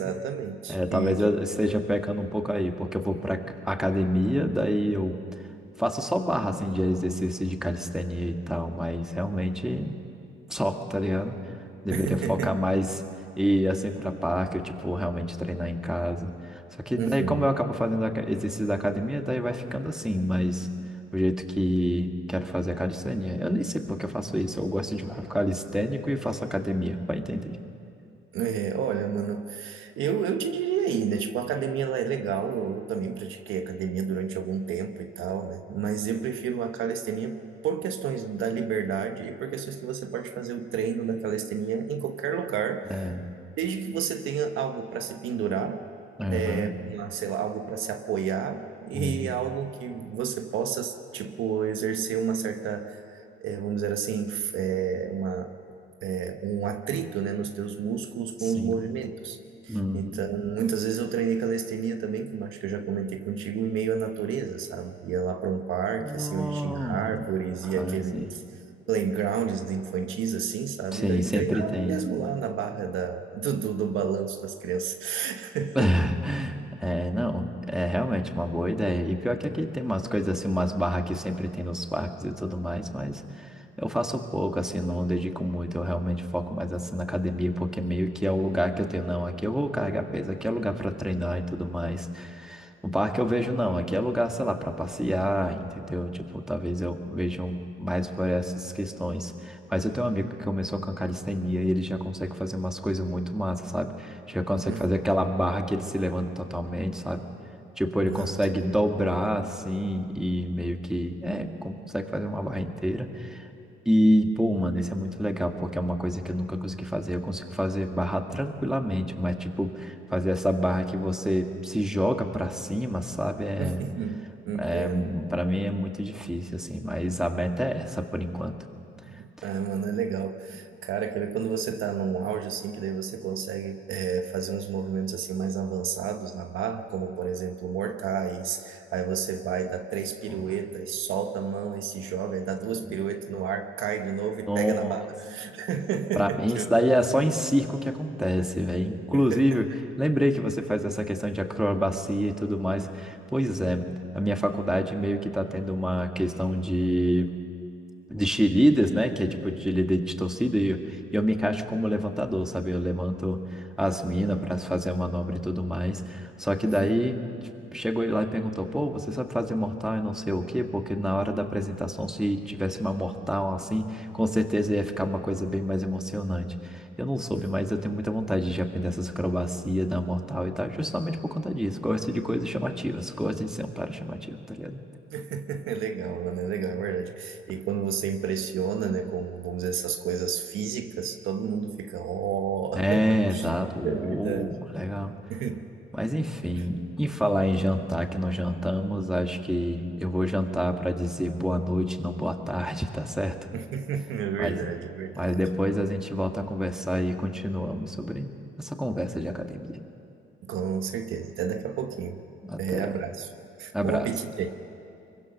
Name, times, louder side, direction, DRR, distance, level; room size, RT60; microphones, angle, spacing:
voice 1, 0.0-1.2 11.9-12.6 17.0-17.5 28.3-37.4 37.6-42.9 43.6-45.9 46.3-53.0 53.4-55.5 56.0-59.4 59.6-68.4 68.9-76.1 104.7-104.9 108.0-108.3 123.6-125.1 129.0-146.8 149.1-149.8 166.7-166.9 177.3-177.5 185.1-193.5 193.8-194.6 195.3-195.6 203.5-205.4 210.4-212.2 212.6-213.3 213.6-214.5, right 7 dB, 85° right, 7 dB, 1.2 m, -30 dB
voice 2, 0.7-5.2 5.8-10.0 10.5-11.4 11.8-13.0 13.4-20.7 21.1-27.6 42.9-43.2 46.2-46.7 48.9-49.3 58.6-58.8 59.7-60.2 66.0-67.1 67.8-68.3 70.9-72.1 75.8-107.3 107.8-113.5 113.9-123.8 124.6-128.5 129.4-129.5 140.3-140.4 142.8-142.9 144.5-145.0 146.2-149.7 150.0-157.3 158.1-184.8 186.7-186.8 192.8-195.1 195.9-203.4 204.4-204.6 205.2-208.3 208.6-209.8 212.4-212.9 213.7-214.1, equal, 5° right, 4 dB, 2.0 m, -28 dB
24.0 x 23.0 x 6.6 m, 2.6 s
cardioid pair, 90°, 20 cm